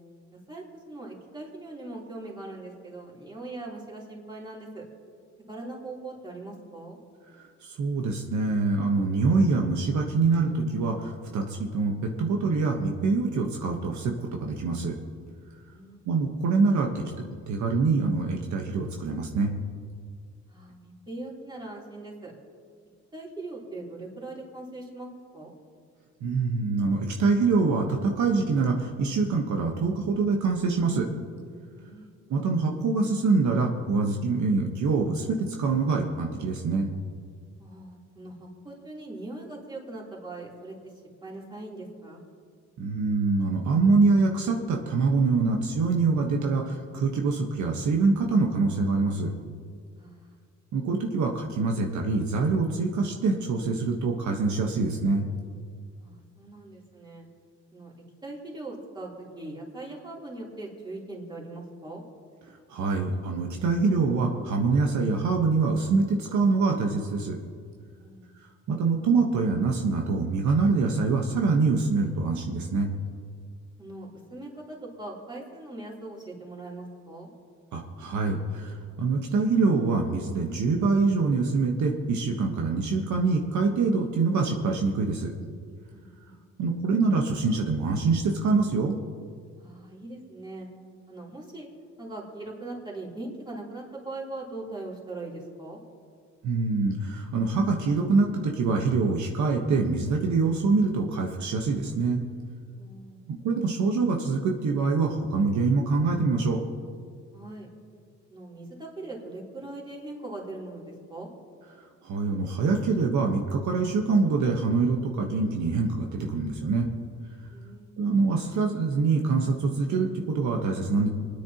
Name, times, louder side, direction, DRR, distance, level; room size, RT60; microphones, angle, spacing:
voice 1, 0.3-4.8 5.5-7.0 15.7-16.1 20.5-22.3 23.1-25.5 31.8-32.1 37.6-40.9 41.2-42.2 50.0-50.4 56.0-57.3 57.7-57.9 58.2-59.1 59.3-62.0 68.0-68.3 73.8-77.3 85.9-86.4 89.6-90.7 91.1-91.7 92.0-95.8 102.8-103.2 107.3-107.7 108.3-111.3 117.5-117.9, right 2 dB, 15° right, -4 dB, 3.4 m, -40 dB
voice 2, 7.6-14.9 16.0-17.0 17.3-19.5 26.2-31.1 32.3-36.9 42.8-49.3 50.7-55.3 62.7-67.4 68.7-72.9 77.7-85.3 86.6-89.0 96.4-102.2 103.3-106.6 111.7-116.9 118.0-121.1, right 4 dB, 70° right, 1 dB, 1.3 m, -25 dB
26.5 x 9.8 x 3.0 m, 2.1 s
cardioid pair, 90°, 30 cm